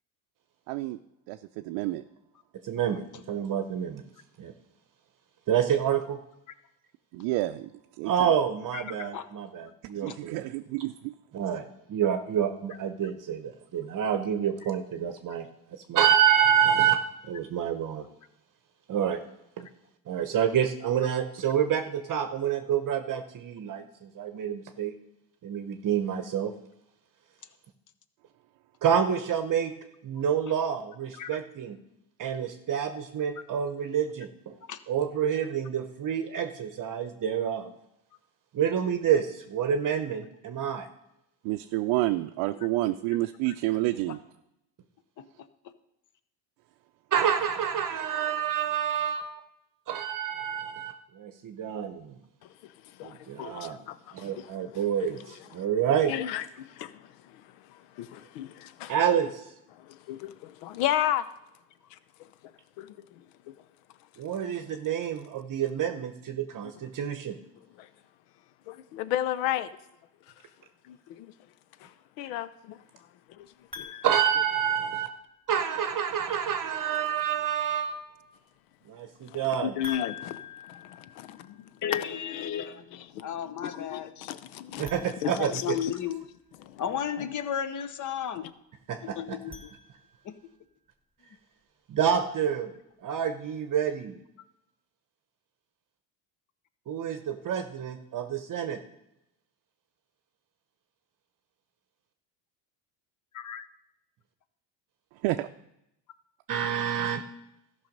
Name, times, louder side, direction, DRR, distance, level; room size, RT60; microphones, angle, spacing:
voice 1, 0.7-1.0 1.3-2.0 7.1-7.7 8.0-8.3 10.0-11.1 41.4-44.2 105.2-105.5, right 17 dB, 60° right, 7 dB, 0.6 m, -29 dB
voice 2, 2.6-4.0 4.4-4.5 5.5-6.2 8.0-10.4 11.3-15.5 15.9-17.0 17.3-18.0 18.9-19.2 19.6-19.7 20.1-24.9 25.4-26.5 28.8-29.7 30.0-31.8 32.2-34.6 34.9-37.7 38.5-40.9 47.1-49.4 49.9-52.1 53.0-53.8 54.1-55.2 55.5-56.1 58.9-59.4 64.2-67.4 74.0-75.1 75.5-78.2 78.9-79.7 84.8-85.8 88.9-89.4 91.9-92.7 93.0-94.2 96.9-98.8 106.5-107.2, right 9 dB, 40° right, 8 dB, 0.9 m, -28 dB
voice 3, 8.7-9.3 10.0-10.2 31.2-31.3 34.7-34.8 43.5-43.6 44.1-44.2 45.2-45.5 81.8-82.8 83.2-84.1 85.2-86.2 86.8-88.5 89.0-89.7 90.2-90.4 103.3-103.6, left 8 dB, 35° left, 13 dB, 0.9 m, -34 dB
voice 4, 52.4-55.7 56.1-58.9 59.7-61.3 61.9-62.5 62.8-63.5 67.7-67.9 68.7-69.7 70.8-71.3 71.8-72.8 73.3-74.0 79.3-81.7 82.3-82.7 82.9-85.9 86.6-86.8 87.2-87.4, left 12 dB, 75° left, 15 dB, 0.8 m, -35 dB
sound 1, 73.7-75.4 79.8-81.9 84.7-86.4 89.3-90.5, left 6 dB, 10° left, 2.5 m, -46 dB
13.5 x 5.7 x 5.3 m, 0.84 s
supercardioid pair, 80°, 50 cm